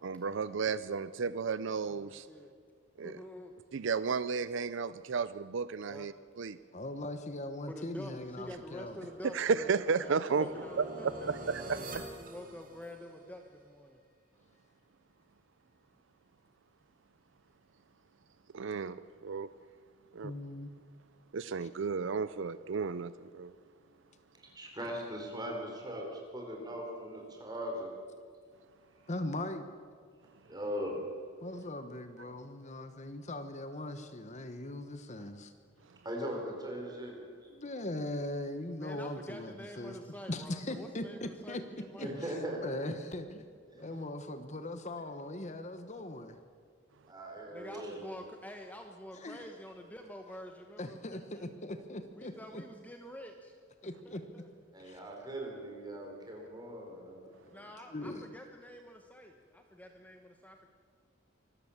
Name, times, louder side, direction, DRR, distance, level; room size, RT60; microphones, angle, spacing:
voice 1, 0.0-2.3 3.0-3.2 3.7-6.6 9.3-10.5 11.0-12.0 18.5-19.5 20.1-20.3 21.3-23.5, right 5 dB, 65° right, 15 dB, 0.5 m, -33 dB
voice 2, 1.9-2.5 3.0-3.5 5.9-6.1 7.7-9.7 10.0-11.3 12.2-14.0 38.8-42.1 47.5-51.4 52.1-53.5 54.0-54.5 57.5-60.7, equal, 10° left, 4 dB, 1.2 m, -48 dB
voice 3, 6.7-9.0 20.2-20.7 29.1-29.7 31.4-35.5 37.5-40.0 40.3-41.6 42.0-43.4 43.8-46.4 49.1-49.5 50.8-52.6 53.8-54.2 54.8-55.0 57.4-57.6 57.9-58.3, left 1 dB, 35° left, 9 dB, 1.1 m, -40 dB
sound 1, 8.1-13.3, right 1 dB, 45° right, 2.2 m, -46 dB
voice 4, 24.3-27.9 30.5-31.0 36.0-37.5 42.0-42.9 43.7-43.8 47.1-48.0 54.7-57.3, equal, 20° right, 0 dB, 4.5 m, -40 dB
25.0 x 14.0 x 7.2 m, 2.1 s
head